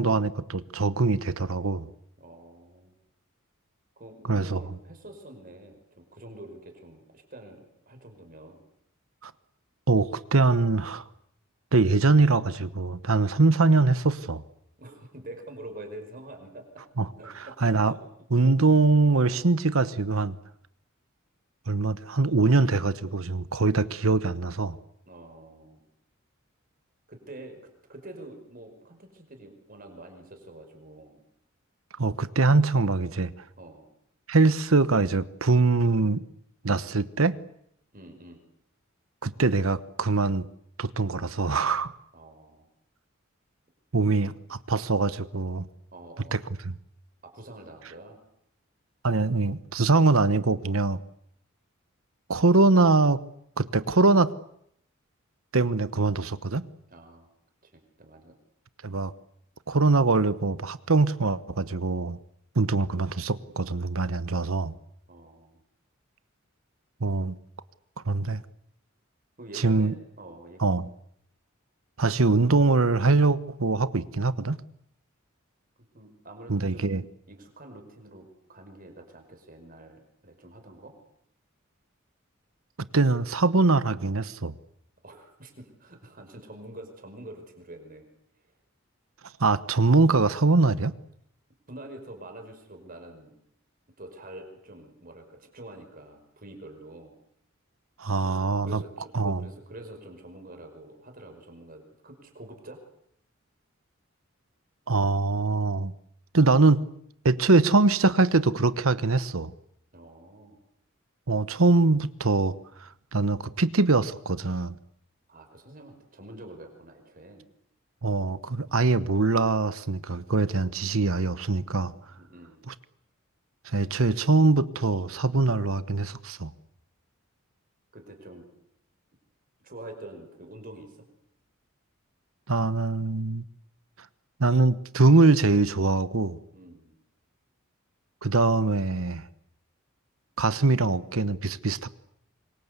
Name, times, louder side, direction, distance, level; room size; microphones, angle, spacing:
voice 1, 0.0-1.9 4.3-4.6 9.2-9.3 9.9-11.0 11.7-14.4 17.0-17.1 17.6-17.9 18.3-20.4 21.7-24.8 32.0-33.3 34.3-36.2 36.6-37.4 39.2-40.4 40.8-41.9 43.9-45.7 46.3-46.4 46.6-46.7 49.0-51.0 52.3-53.2 53.6-54.3 55.5-56.6 58.8-59.1 59.7-62.2 62.5-64.7 67.0-67.3 68.1-68.4 69.5-69.9 70.6-70.9 72.0-74.6 76.5-77.0 82.9-84.5 89.4-90.9 98.0-98.8 99.1-99.5 104.9-105.9 106.3-106.8 107.2-109.5 111.3-112.5 112.8-114.8 118.0-121.9 123.7-126.5 132.5-133.4 134.4-136.4 138.2-139.2 140.4-141.9, right 3 dB, 85° right, 1.1 m, -23 dB
voice 2, 2.2-3.0 4.0-8.6 14.8-16.8 17.2-18.0 19.2-19.5 25.1-25.8 27.1-31.2 33.6-33.9 37.9-38.4 42.1-42.7 45.9-46.4 47.2-48.2 56.9-57.3 57.6-58.4 65.1-65.6 69.4-70.6 75.9-76.9 77.3-80.9 85.0-88.1 91.7-93.3 94.0-97.1 98.2-102.8 109.9-110.6 115.3-117.4 122.1-122.6 127.9-128.5 129.6-131.1 136.5-136.9, right 1 dB, 45° right, 5.3 m, -46 dB
25.5 x 22.5 x 8.2 m
head